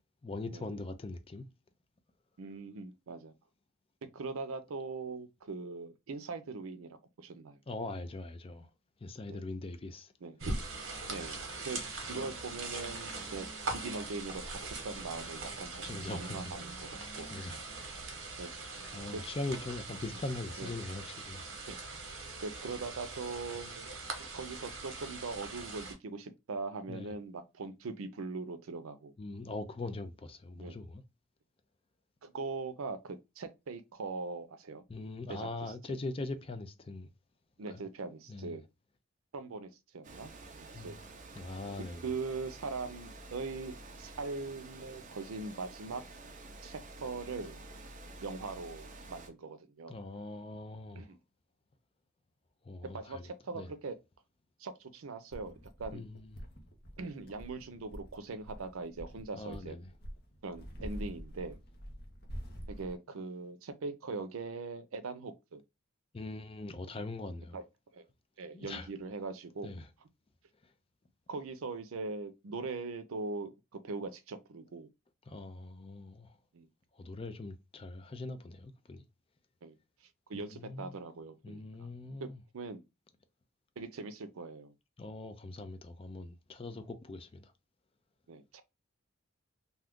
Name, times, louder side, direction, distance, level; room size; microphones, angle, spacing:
voice 1, 0.2-1.5 7.7-8.7 9.0-10.1 15.9-16.5 17.3-17.6 18.5-21.4 26.9-27.1 29.2-31.0 34.9-37.1 37.7-37.8 38.3-38.5 40.7-41.0 41.3-42.1 49.9-51.1 52.6-53.7 55.9-56.3 59.4-59.8 66.1-67.6 68.5-68.9 69.6-69.9 75.3-76.3 76.9-79.0 80.3-81.0 81.4-82.4 85.0-87.5, left 2 dB, 25° left, 0.4 m, -41 dB
voice 2, 2.4-3.3 4.1-7.6 9.3-9.4 10.2-10.4 11.1-11.8 12.1-17.3 18.4-18.5 19.1-19.2 20.6-20.7 21.7-21.8 22.4-23.9 24.3-29.1 30.6-30.8 32.2-34.8 35.3-36.0 37.6-38.6 39.3-41.0 42.0-46.0 46.6-47.6 48.2-50.0 51.0-51.2 52.9-54.0 54.6-55.5 55.8-56.0 57.0-59.8 60.4-61.6 62.7-65.6 67.5-67.6 67.9-68.1 68.4-69.8 71.3-74.9 76.5-76.7 79.6-79.7 80.3-81.9 82.2-82.8 83.8-84.7 88.3-88.6, right 3 dB, 85° right, 0.5 m, -41 dB
sound 1, 10.4-25.9, right 3 dB, 65° right, 0.9 m, -41 dB
Water, 40.0-49.3, right 2 dB, 40° right, 0.5 m, -50 dB
sound 2, 55.3-63.0, equal, 50° left, 0.8 m, -46 dB
2.6 x 2.4 x 3.5 m
head